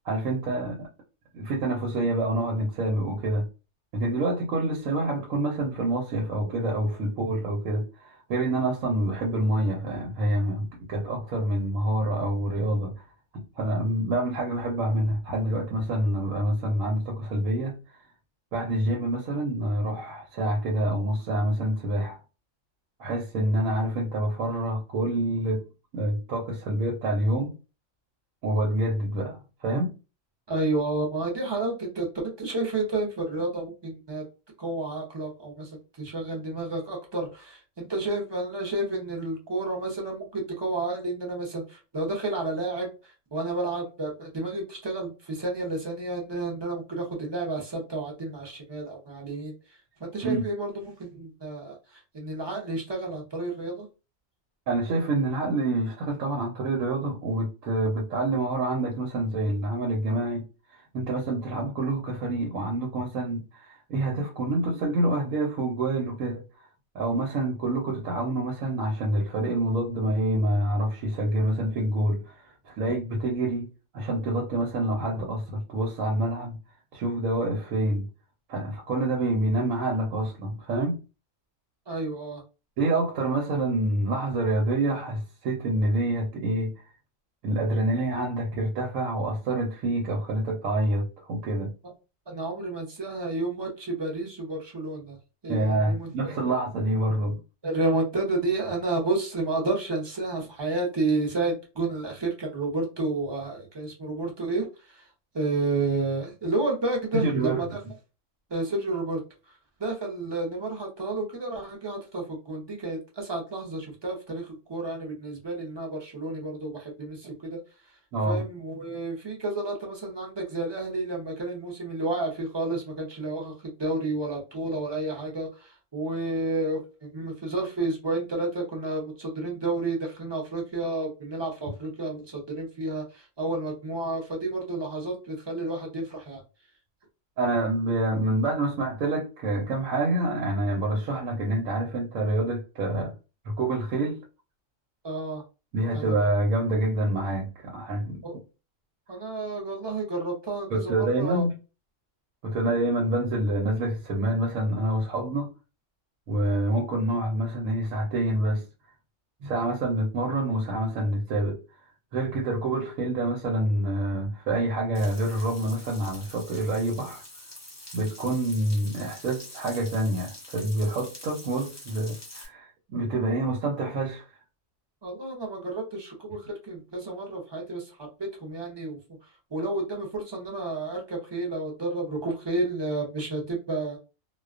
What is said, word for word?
عارف انت، في تنافسية بقى ونقعد نتسابق وكده. لكن دلوقتي كل السباحة بتكون مثلا في المصيف أو كده أو في البول أو كده. غير إن أنا أصلا بحب المية، ف- فهي كانت أكتر من مهارة أو رياضة. فأنا بعمل حاجة بحب أعملها لحد دلوقتي. مثلا أبقى مثلا عندي طاقة سلبية بعد الجيم، مثلا أروح ساعة كده أو نص ساعة مثلا سباحة. بحس إن أنا عارف أنت بفرغ كل الطاقة السلبية بتاع اليوم وبتجدد بقى، فاهم؟ ايوه، ما دي حلاوة انت. طب انت شايف ايه طيب في الرياضة ممكن تقوي عقلك او مثلا تشغل دماغك اكتر؟ انت شايف، انا شايف ان الكورة مثلا ممكن تقوي عقلي، ان انا مثلا لو داخل على لاعب وانا بلعب ب- دماغي بتشتغل في ثانية الا ثانية، ان انا ان انا ممكن اخد اللاعب على الثابتة واعدي من على الشمال او من على اليمين. فانت شايف ايه برضو ممكن آه، ان العقل يشتغل عن طريق الرياضة؟ أنا شايف إن العقل يشتغل طبعا عن طريق الرياضة، وبتعلم مهارة عندك مثلا زي العمل الجماعي. أنت مثلا بتلعبوا كلكم كفريق وعندكم مثلا إيه هدفكم؟ إن أنتوا تسجلوا أهداف وجوال وكده. أو مثلا كلكم تتعاونوا مثلا عشان الفريق المضاد ما إيه ما يعرفش يسجل مثلا في الجول. تلاقيك بتجري عشان تغطي مثلا لو حد قصر، تبص على الملعب تشوف ده واقف فين. ف- فكل ده بي- بينمي عقلك أصلا، فاهم؟ ايوه. ايه اكتر مثلا لحظة رياضية حسيت ان ديت ايه الادرينالين عندك ارتفع واثرت فيك او خلتك تعيط وكده؟ انا عمري ما انساها، يوم ماتش باريس وبرشلونة إيه، يا نفس الريمونتادا. اللحظة دي برضه. الريمونتادا دي انا بص ما اقدرش انساها في حياتي. ساعة الجون الاخير كان روبرتو، آه، كان اسمه روبرتو ايه، آه اللي هو الباك ده لما جيلبرتو. دخل، آه سيرجيو روبرتو. دخل نيمار حطها له كده، راح جه حاططها في الجون. دي كانت اسعد لحظة شفتها في تاريخ الكورة يعني بالنسبة لي، ان انا برشلوني برضه وبحب ميسي وكده. اه. فاهم؟ وفي كذا لقطة مثلا عندك زي الأهلي لما كان الموسم اللي واقع فيه خالص، ما كانش لا واخد دوري ولا بطولة ولا أي حاجة، وفي ظرف أسبوعين ثلاثة كنا متصدرين دوري، داخلين أفريقيا، بنلعب في أفريقيا متصدرين فيها أول مجموعة. فدي برضو لحظات بتخلي الواحد يفرح يعني. انا ب... من بعد ما سمعت لك كام حاجة يعني برشح لك ان انت عارف انت رياضة آه، ركوب الخيل. آه. دي عارفها. هتبقى جامدة جدا معاك يعني. أنا والله جربتها كنت كذا مرة. دايما كنت دايما بنزل نزلة السمان مثلا انا واصحابنا، وممكن نقعد مثلا ايه ساعتين بس. ساعة مثلا نتمرن وساعة مثلا نتسابق. غير كده ركوب الخيل ده مثلا آه، في أي حاجة غير الرمل مثلا على الشاطئ في أي بحر بتكون إحساس حاجة تانية. بيحطك بص، بتبقى إيه مستمتع فشخ. والله انا ما جربتش ركوب الخيل كذا مره في حياتي، بس حبيتهم يعني. وف... ولو قدامي فرصه ان انا اركب خيل او اتدرب ركوب خيل، آه، مش هتبقى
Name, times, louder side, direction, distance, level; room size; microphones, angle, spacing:
voice 1, 0.1-0.9 1.3-3.5 3.9-12.9 13.3-17.8 18.5-22.2 23.0-25.6 25.9-27.6 28.4-29.9 50.2-50.4 54.7-60.5 60.9-66.4 66.9-72.3 72.7-73.7 73.9-76.6 76.9-78.1 78.5-81.0 82.8-86.7 87.4-91.7 95.5-97.4 107.1-107.6 118.1-118.4 137.4-143.1 143.5-144.2 145.7-148.2 150.7-151.5 152.4-155.5 156.3-158.6 159.4-161.6 162.1-167.2 167.9-174.2, right 1 dB, 85° right, 1.1 m, -27 dB
voice 2, 30.5-32.1 32.4-34.2 34.6-49.5 50.0-53.9 81.9-82.4 92.3-95.2 95.4-96.4 97.6-105.1 105.3-107.8 108.5-109.2 109.8-117.6 118.2-136.4 145.0-145.4 145.9-146.1 148.2-148.4 149.1-151.4 175.0-179.0 179.5-184.0, right 2 dB, 30° right, 0.5 m, -31 dB
Frying (food), 164.9-172.5, left 1 dB, 20° left, 0.5 m, -46 dB
2.3 x 2.2 x 2.4 m
omnidirectional pair, 1.4 m